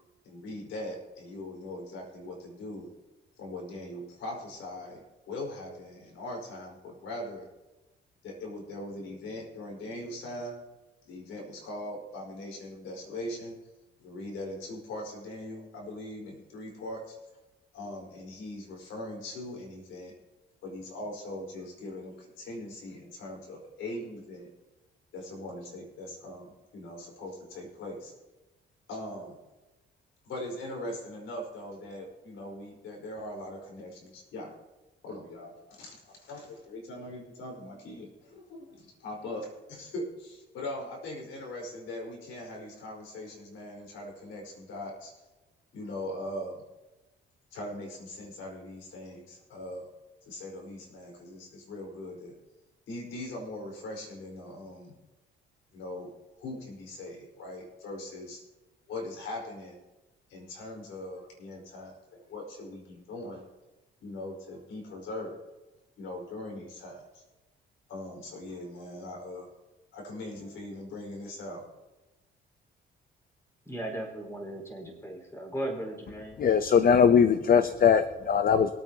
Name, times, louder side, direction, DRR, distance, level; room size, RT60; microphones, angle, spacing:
voice 1, 0.0-2.9 3.4-7.5 8.2-10.6 11.0-13.6 14.0-17.1 17.7-20.1 20.6-24.5 25.1-28.1 28.9-29.4 30.2-34.6 35.0-45.1 45.7-46.6 47.5-49.9 50.2-52.3 52.9-54.9 55.7-56.1 56.4-58.4 58.9-59.8 60.3-63.4 64.0-65.4 66.0-67.2 67.9-69.5 69.9-71.6, left 1 dB, 85° left, -1 dB, 4.9 m, -40 dB
voice 2, 73.6-76.4, right 1 dB, 15° left, 0 dB, 5.0 m, -37 dB
voice 3, 76.4-78.7, left 7 dB, 45° left, 10 dB, 0.8 m, -21 dB
24.5 x 9.1 x 2.9 m, 1.1 s
cardioid pair, 90°, 20 cm